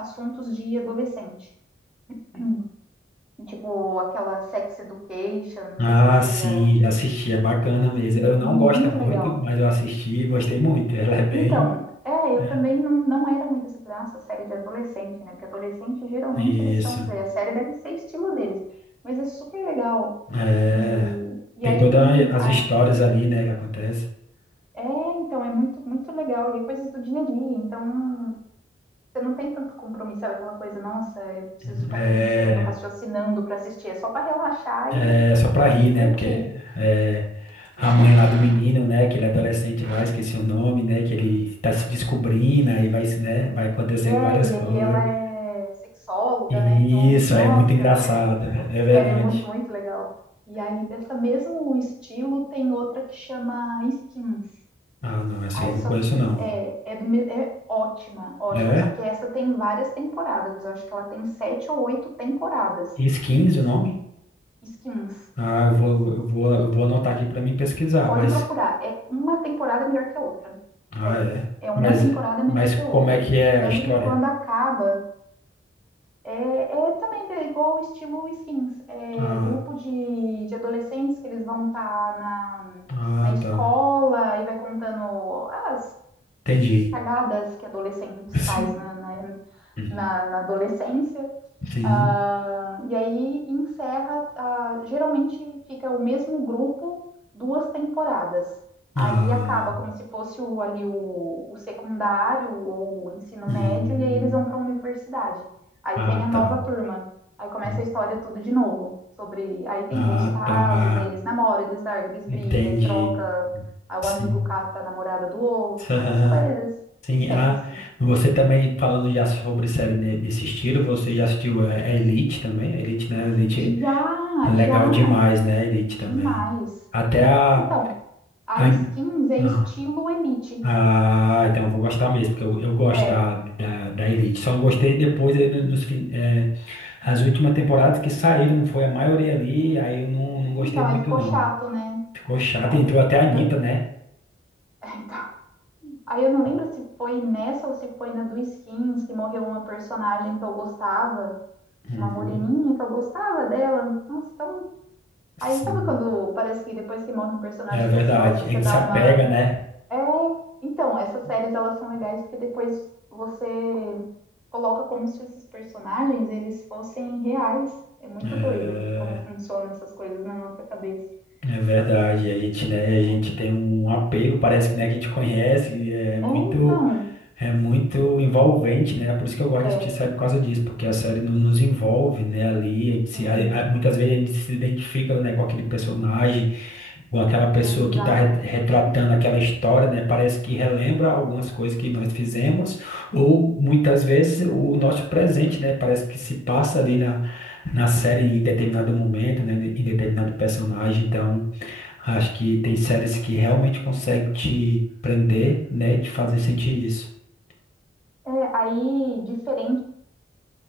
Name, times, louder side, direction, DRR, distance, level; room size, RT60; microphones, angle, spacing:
voice 1, 0.0-1.4 2.1-2.6 3.4-5.9 6.2-6.7 7.9-9.4 11.3-18.6 19.0-20.1 20.5-22.6 24.7-28.4 29.1-35.2 35.8-36.4 44.0-45.7 46.1-48.1 48.9-50.1 50.5-54.4 55.5-62.9 64.6-65.2 68.1-70.5 71.0-71.2 71.6-73.3 73.6-75.0 76.2-82.9 83.2-85.8 86.9-89.3 89.9-91.3 91.8-97.0 97.3-98.5 99.0-105.4 105.8-107.0 107.4-108.9 109.2-113.5 113.9-115.8 116.1-116.7 117.1-117.8 123.5-125.1 126.0-126.7 127.1-127.3 127.5-127.9 128.5-130.6 132.9-133.2 140.6-142.0 142.7-142.8 143.3-143.4 144.8-145.3 145.8-151.3 151.9-154.7 155.4-159.3 159.9-162.8 163.1-164.0 164.5-165.3 165.5-167.7 168.0-171.0 173.0-173.3 176.2-177.0 179.6-179.9 183.1-183.6 187.5-188.2 208.2-209.8, right 1 dB, 5° right, -2 dB, 0.8 m, -26 dB
voice 2, 5.8-11.7 12.4-12.6 16.4-17.1 20.3-21.1 21.6-24.0 31.6-32.7 34.9-45.0 46.5-49.3 55.0-56.4 58.5-58.9 63.0-64.0 65.4-68.3 70.9-71.4 71.8-72.1 72.5-74.1 79.2-79.6 82.9-83.6 86.5-86.9 88.3-88.7 89.8-89.9 91.7-92.1 99.0-99.7 103.5-104.4 106.0-106.6 107.6-107.8 109.9-111.0 112.3-113.2 114.0-114.5 115.9-116.4 117.1-123.7 124.4-126.4 126.9-127.7 128.6-128.9 129.4-129.6 130.6-141.4 142.3-143.8 151.9-152.4 155.6-155.9 157.7-159.6 168.2-169.2 171.4-176.8 177.4-207.1, left 1 dB, 40° left, 1 dB, 0.7 m, -21 dB
sound 1, 36.7-36.8 37.7-38.8 39.8-40.3 41.2-41.4 41.7-42.0 42.6-42.7, right 6 dB, 65° right, 0.3 m, -36 dB
3.9 x 2.6 x 4.0 m, 0.72 s
head